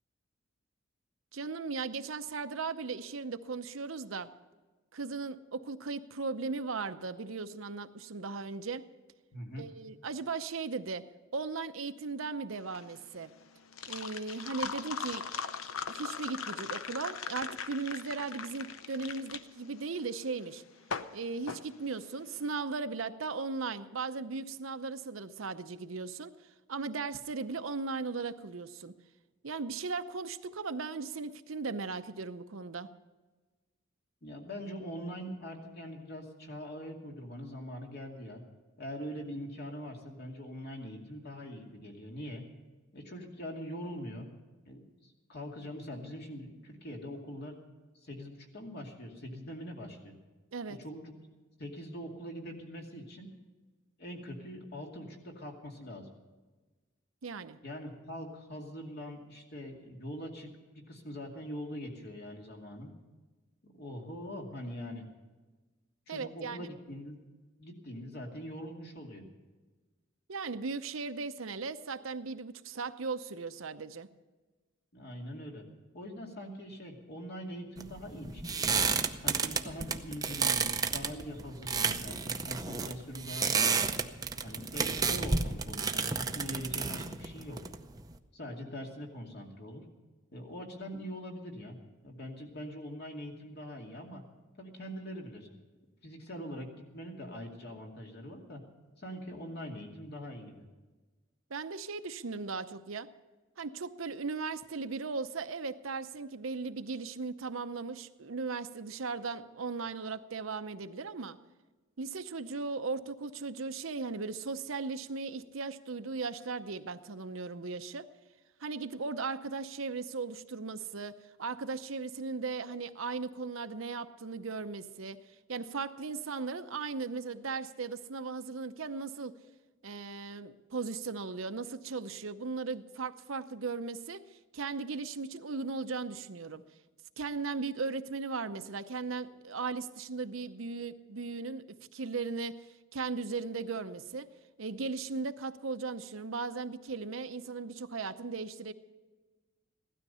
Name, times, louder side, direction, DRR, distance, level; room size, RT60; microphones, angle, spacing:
voice 1, 1.3-4.3 4.9-8.9 9.6-11.0 11.3-13.3 13.9-15.3 15.9-20.6 21.1-26.3 26.7-28.9 29.4-32.9 50.5-50.8 57.2-57.6 66.1-66.7 70.3-74.1 101.5-103.1 103.6-111.4 112.0-118.1 118.6-125.2 125.5-129.3 129.8-136.6 137.2-141.6 141.9-142.6 142.9-144.3 144.6-148.7, right 4 dB, 80° right, 10 dB, 0.7 m, -37 dB
voice 2, 9.3-9.6 34.2-38.4 38.8-42.5 42.9-44.3 44.7-47.6 48.0-50.2 50.7-51.1 51.6-53.3 54.0-56.1 57.6-62.9 63.6-65.1 66.1-67.2 67.6-69.3 74.9-75.7 75.9-78.8 79.2-83.9 84.4-87.7 88.3-89.9 90.3-91.8 92.0-94.2 94.6-95.5 96.0-98.6 99.0-100.6, equal, 50° left, 1 dB, 2.5 m, -43 dB
sound 1, 12.5-22.4, left 6 dB, 85° left, 0.7 m, -40 dB
sound 2, 77.8-88.2, right 5 dB, 20° right, 0.6 m, -31 dB
16.5 x 12.5 x 5.6 m, 1.3 s
head